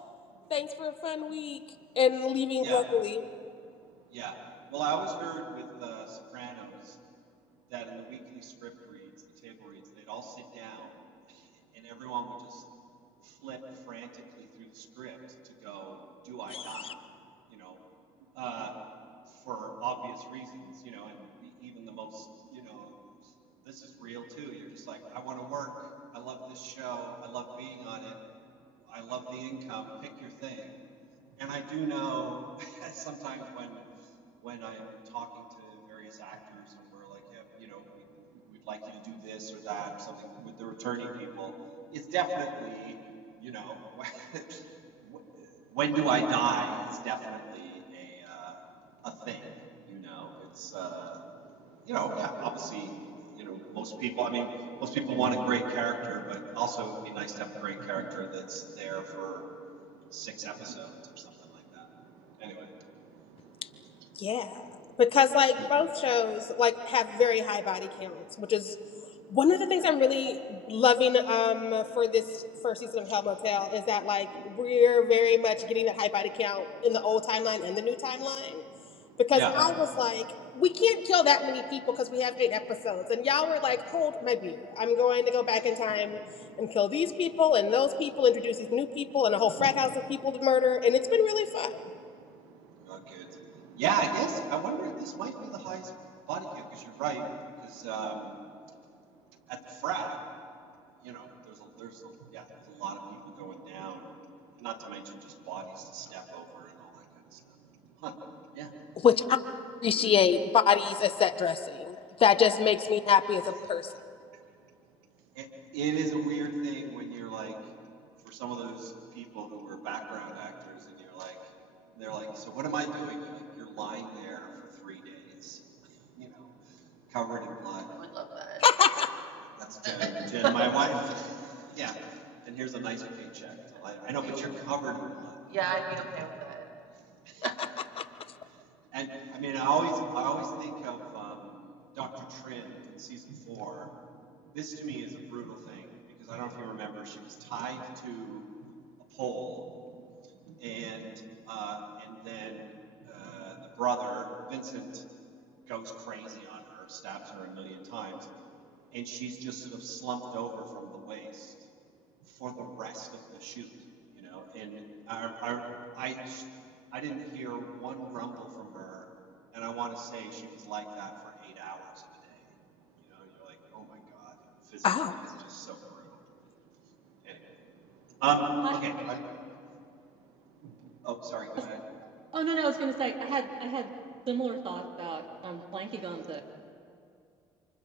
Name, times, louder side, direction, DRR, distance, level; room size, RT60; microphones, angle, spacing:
voice 1, 0.5-1.6 2.0-3.2 16.5-16.9 64.2-64.7 65.0-68.7 69.3-78.6 79.2-80.3 80.5-86.2 86.6-91.8 109.0-109.4 109.8-113.9 128.6-129.1 138.0-138.1 174.8-175.2, left 7 dB, 50° left, 11 dB, 1.3 m, -26 dB
voice 2, 4.0-4.4 4.7-7.0 7.7-9.1 9.4-11.5 11.7-12.6 13.2-15.2 15.4-16.9 17.5-17.8 18.3-18.7 19.3-23.0 23.6-25.7 26.1-28.2 28.9-30.8 31.4-33.8 34.4-41.5 41.9-43.0 43.4-48.6 49.0-65.0 65.6-65.7 67.9-68.5 69.1-69.4 70.6-70.8 71.8-71.9 72.7-74.8 76.6-77.0 77.9-79.5 80.1-80.6 82.3-83.3 83.7-84.0 85.5-86.7 87.2-87.3 88.8-89.1 89.5-90.3 91.7-95.9 96.3-98.4 98.7-98.8 99.5-100.2 101.0-108.2 108.5-108.9 109.9-110.1 114.3-114.4 115.3-115.5 115.7-117.7 118.2-121.5 122.0-128.6 129.5-136.7 137.2-137.8 138.4-138.6 138.9-148.7 149.1-152.7 153.0-155.0 155.7-158.3 158.9-161.5 162.3-163.7 164.1-165.6 165.9-166.5 166.9-169.1 169.5-172.5 173.0-174.9 175.2-176.5 176.8-179.2 179.5-179.8 180.5-181.8 182.1-182.2, right 6 dB, 90° right, 5 dB, 2.2 m, -37 dB
voice 3, 182.3-183.9 184.3-186.4, right 5 dB, 50° right, 4 dB, 2.9 m, -33 dB
29.5 x 27.0 x 5.4 m, 2.4 s
supercardioid pair, 65°, 12 cm